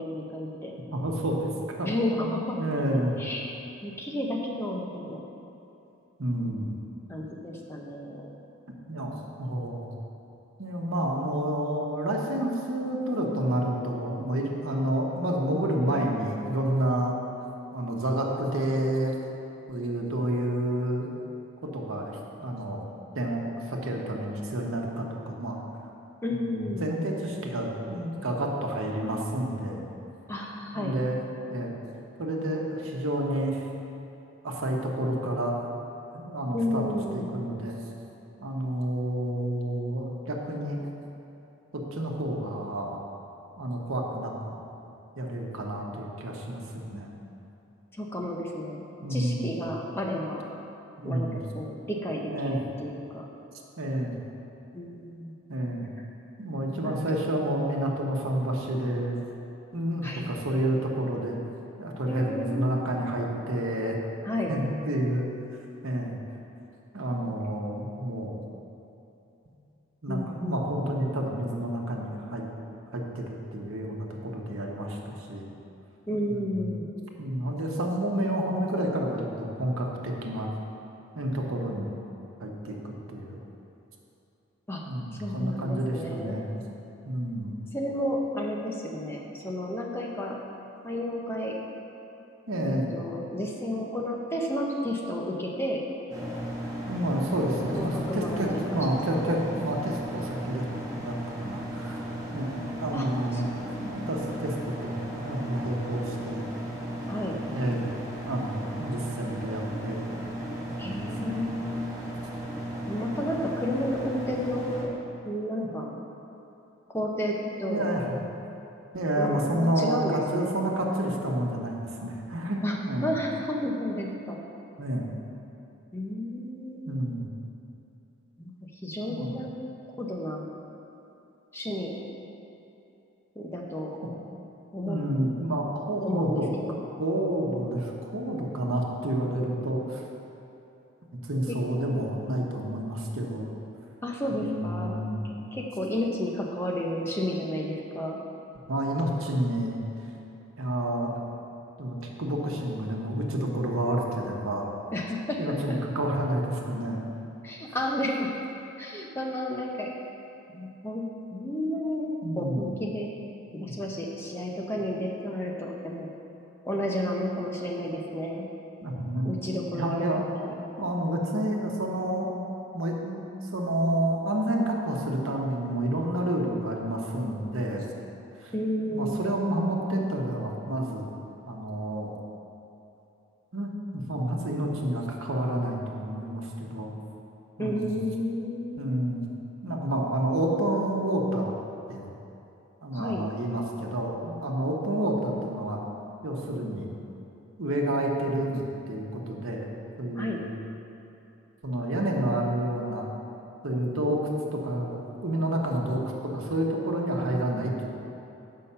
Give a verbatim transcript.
アメリカ行って。あ、そうですか。ええ、え綺麗だけど、みたいなうん。感じでしたね。いや、そう。ね、まあ、あの、ライセンスを取るとなると、もういる、あの、まず潜る前にいろんな、あの、座学で、そういう、どういうことが、ひあの、危険を避けるために必要になるかとか、まあ、ううん、前ん。提知識がガガッと入りますんで、あ、はい。で、えそれで非常に浅いところから、あの、うスタートしていくん。ので、あのー逆に、そっちの方が、あの、怖くなくやれるかなという気がしますよね。そうかもですね。知うん、識があれば、何かうん、こう、理解できるっえていうか。ええうん。えええもう一番最初はもう港の桟橋で、うんとかそういうところで、とりあえず水の中に入って、はい。っていう、ええあのもう、うんなんか、まあ本当にただ水の中に入、入ってるっていうようなところでやりましたし、うん。なんでさんぼんめ、よんほんめくらいから割と本格的なえところに入っていくっていう、あ、うん、そんなそうなんで感じでしたすね。ね。うん。それも、あれですよね。その何回か、さん、よんかい、あええの、実践を行って、その後テストを受けて、まあそうですね。合格テスト、までって感じまあ、テ、テ、ですか？まあ、テストが先でなのかな。ええああ、その、テステストと、あの、並行して、はい。ええあの、実践でやって、へえ。またなんか車の運転の、なんか、工程いや、と、いや、まあ、そんな違うんでかっちり、すね。そんなかっちりしたもんじゃないですね。あ、ええあ、そうなんですか。ええうーん。うん。非常にな高度な趣味だと思う、うん、まあ、思うんです高度、けど。高度です。高度かなって言われると、別にけ、そうでもないと思いますけど、あ、そううですか。けん、結構命に関わる趣味じゃないですか。まあ、命に、いやー、でも、キックボクシングでも打ちどころが悪ければ、命に関わらないですかね。あ、でも、その、なんか、ほん、そんなになんかこう本うん、気で、バシバシ試合とかに出るとなると、でも、同じようなもんかもしれないですね。打ちどこいや、ろが悪かいや、ったら。あの、別に、その、もう、その、安全確保するためにもいろんなルールがありますんで、うまあ、それをーん。守っていったら、まず、あの、うんまあ、まず命には関わらないとは思いますけど、うーうん、うん、ん。なんかまあ、あの、オープンウォーターって、あはい。の、言いますけど、あの、オープンウォーターっていうのは、要するに、上が空いてる海っていうことで、そうはい。いう、その屋根があるような、そういう洞窟とか、海の中の洞窟とか、そういうところには入らないという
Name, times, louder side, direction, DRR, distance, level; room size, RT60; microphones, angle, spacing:
voice 1, 0.0-0.8 1.8-2.6 3.2-3.5 3.8-5.2 7.1-8.3 10.9-11.3 26.2-26.8 30.3-30.9 36.5-37.3 47.9-48.8 49.1-50.5 51.0-53.3 54.7-55.3 56.8-57.3 60.0-60.2 62.1-63.1 64.2-64.5 70.1-70.8 76.1-76.9 84.7-84.8 85.1-86.4 87.7-90.4 90.8-91.5 92.6-95.8 97.7-98.4 98.7-98.8 102.9-103.1 103.3-104.2 107.1-107.4 110.8-111.9 112.9-115.0 115.2-116.0 116.9-117.8 119.2-120.6 122.6-122.8 123.0-124.4 125.9-126.8 128.4-128.5 128.8-129.5 129.9-130.5 131.5-132.0 133.4-133.9 134.7-135.0 136.0-136.8 141.5-141.6 144.0-145.0 145.5-148.2 154.9-155.8 157.4-158.3 158.8-159.9 160.5-163.1 163.5-166.1 166.6-168.5 169.2-170.6 178.5-179.4 187.6-188.9 192.9-193.2 200.2-200.4, left 1 dB, 10° left, -1 dB, 0.7 m, -32 dB
voice 2, 0.9-1.5 1.8-1.9 2.2-2.3 2.6-3.2 6.2-6.8 8.9-9.1 9.4-9.9 10.6-17.2 17.7-19.2 19.7-21.1 21.6-22.8 23.1-25.6 26.3-29.9 30.7-31.2 31.5-31.8 32.2-33.7 34.4-35.8 36.1-36.8 37.1-37.8 38.4-40.9 41.7-43.0 43.6-44.6 45.2-47.1 49.0-49.5 51.0-51.4 52.3-52.6 53.8-54.1 55.5-55.9 56.4-59.2 59.7-61.4 61.8-64.0 64.5-65.3 65.8-66.2 66.9-68.4 70.0-72.4 72.9-75.5 76.3-76.6 77.2-80.5 81.2-81.9 82.4-83.4 84.9-86.6 87.0-87.6 92.5-92.9 96.9-100.6 101.1-102.0 102.3-103.5 103.8-106.4 107.5-107.9 108.2-110.0 110.6-111.5 117.5-118.2 118.9-122.6 122.9-123.1 124.8-125.1 126.9-127.2 129.1-129.3 134.9-136.5 137.0-140.0 141.2-143.5 144.3-145.5 148.7-149.8 150.6-151.2 151.8-154.6 155.4-157.1 162.2-162.7 163.6-163.7 168.8-169.3 169.7-170.2 170.8-172.3 172.7-173.2 173.5-177.8 178.4-178.5 178.9-181.1 181.5-182.1 183.5-186.9 187.6-188.0 188.8-189.2 189.6-191.5 191.9-192.1 192.8-195.8 196.2-196.9 197.6-200.5 201.6-203.1 203.6-204.2 204.5-207.9, right 1 dB, 85° right, 0 dB, 1.0 m, -29 dB
sound 1, 96.1-114.8, right 1 dB, 15° right, 1.2 m, -35 dB
7.0 x 5.6 x 5.5 m, 2.9 s
head